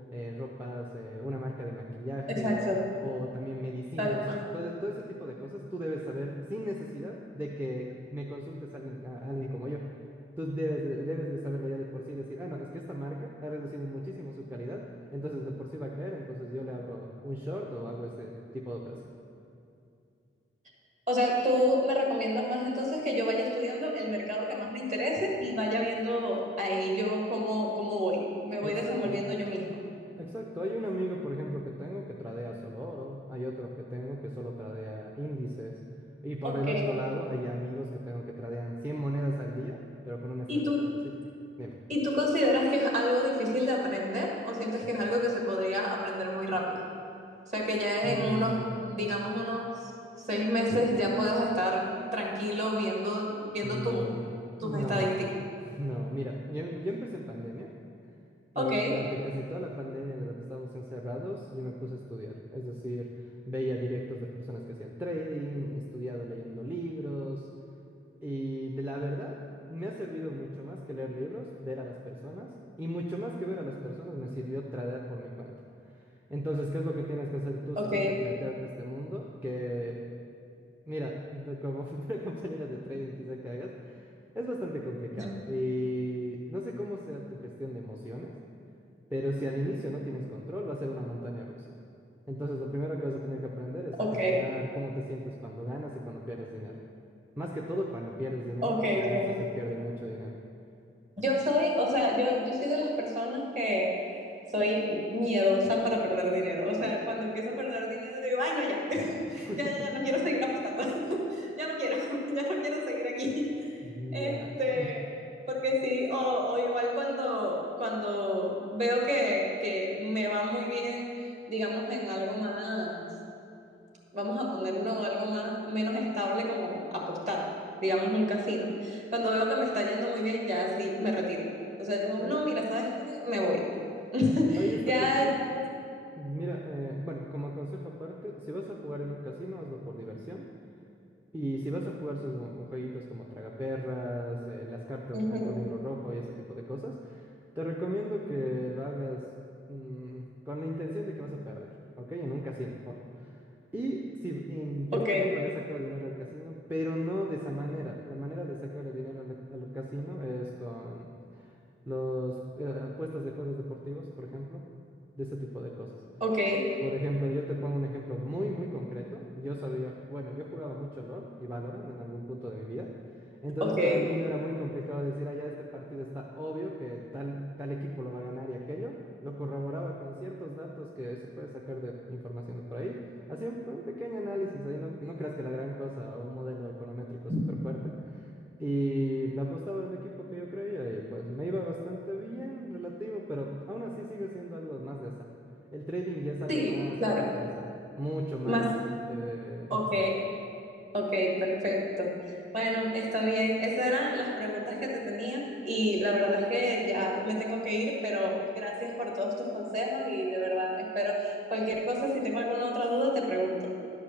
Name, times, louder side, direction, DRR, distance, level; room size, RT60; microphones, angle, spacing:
voice 1, 0.1-2.6 3.0-9.9 10.4-14.8 15.1-19.0 28.6-29.2 30.2-35.8 36.2-39.8 40.0-40.5 41.0-41.2 41.6-41.7 48.0-48.8 53.6-54.3 54.6-55.1 55.5-57.7 58.5-63.1 63.5-67.5 68.2-69.4 69.7-72.5 72.8-75.6 76.3-80.0 80.9-88.3 89.1-91.7 92.3-96.8 97.4-99.2 99.6-100.3 109.3-109.7 113.8-115.0 132.2-132.5 134.6-135.6 136.2-140.5 141.3-149.2 149.7-151.7 152.0-153.4 153.7-161.1 161.4-161.5 161.9-164.6 165.2-165.9 166.8-179.0 179.2-183.0 183.3-187.3 187.6-188.3 188.6-195.3 195.7-197.6 198.0-198.7 199.1-199.8, equal, 10° right, -2 dB, 0.5 m, -36 dB
voice 2, 2.3-2.8 4.0-4.4 21.1-29.8 36.4-36.9 40.5-40.8 41.9-46.9 47.5-49.8 50.3-54.1 54.6-55.1 58.6-59.0 77.8-78.1 85.2-85.3 94.0-94.4 98.6-99.4 101.2-104.2 104.5-113.7 114.1-115.0 115.5-123.1 124.1-127.5 127.8-131.5 131.8-133.6 134.1-135.6 145.1-145.6 154.9-155.3 166.2-166.7 173.6-174.0 187.3-187.4 196.5-197.3 198.4-198.7 199.7-200.3 200.9-213.7, left 1 dB, 40° right, -2 dB, 1.8 m, -29 dB
11.5 x 4.8 x 7.2 m, 2.5 s
head